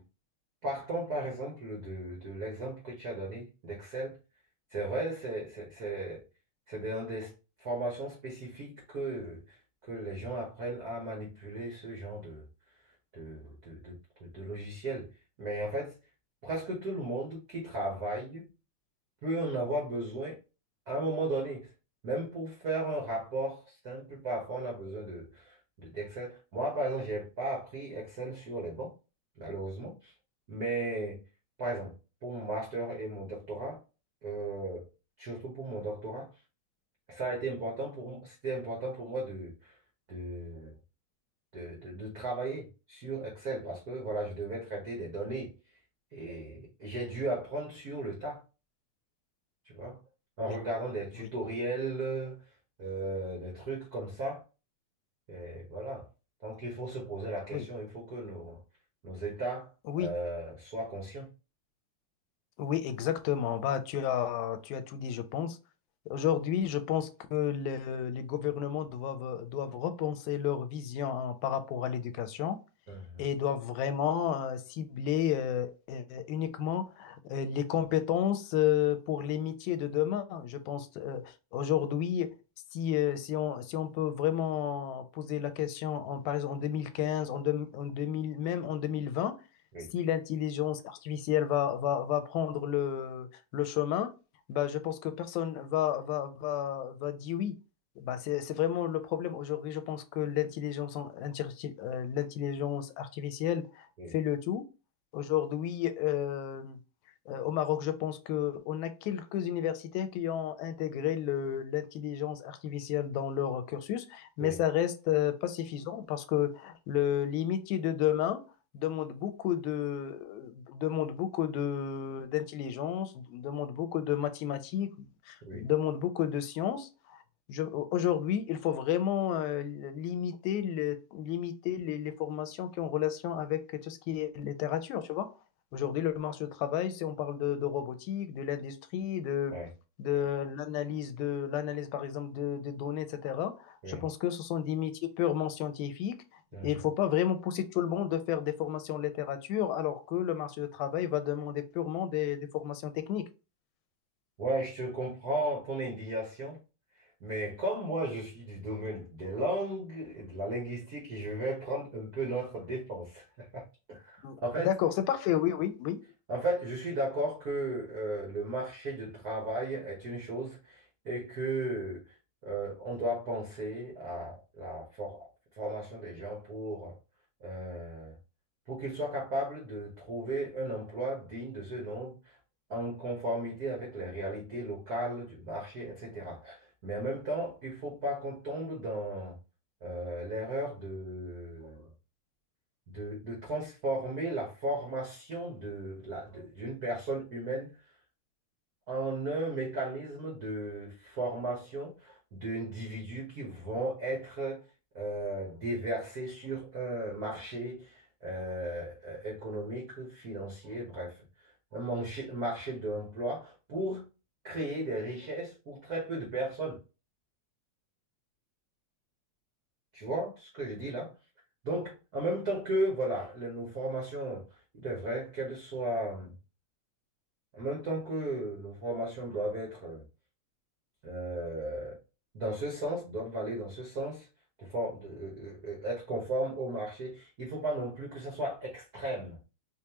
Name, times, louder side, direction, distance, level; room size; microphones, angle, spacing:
voice 1, 0.6-4.2 4.7-6.2 6.7-7.3 7.6-9.6 9.9-12.4 13.1-13.9 14.2-15.1 15.4-16.0 16.4-18.5 19.2-20.4 20.9-21.7 22.0-28.9 29.4-30.1 30.5-31.2 31.6-31.9 32.2-33.8 34.2-34.9 35.2-36.3 37.1-39.7 40.1-40.7 41.5-45.5 46.1-48.4 49.7-50.0 50.4-52.4 52.8-54.4 55.3-56.1 56.4-58.6 59.0-59.7 60.0-61.3 72.9-73.3 89.7-89.9 104.0-104.1 114.4-114.6 125.4-125.7 139.5-139.7 143.8-144.0 146.5-146.9 154.4-156.6 157.2-164.7 166.3-172.2 172.4-176.9 177.4-178.1 178.7-182.4 182.7-189.4 189.8-191.8 192.9-197.7 198.9-204.6 204.9-214.1 214.4-216.8 219.9-221.1 221.6-226.3 227.5-230.1 231.0-232.0 232.3-234.3 234.6-239.4, right 1 dB, 75° right, 0.8 m, -35 dB
voice 2, 62.6-65.6 66.1-72.6 73.2-82.3 82.7-89.4 89.9-93.3 93.5-94.1 94.5-97.5 98.0-104.6 105.1-106.8 107.3-118.4 118.7-127.2 127.5-135.3 135.7-139.6 140.0-153.2 164.2-166.0, left 10 dB, 85° left, 1.9 m, -32 dB
5.1 x 2.3 x 2.8 m
omnidirectional pair, 3.3 m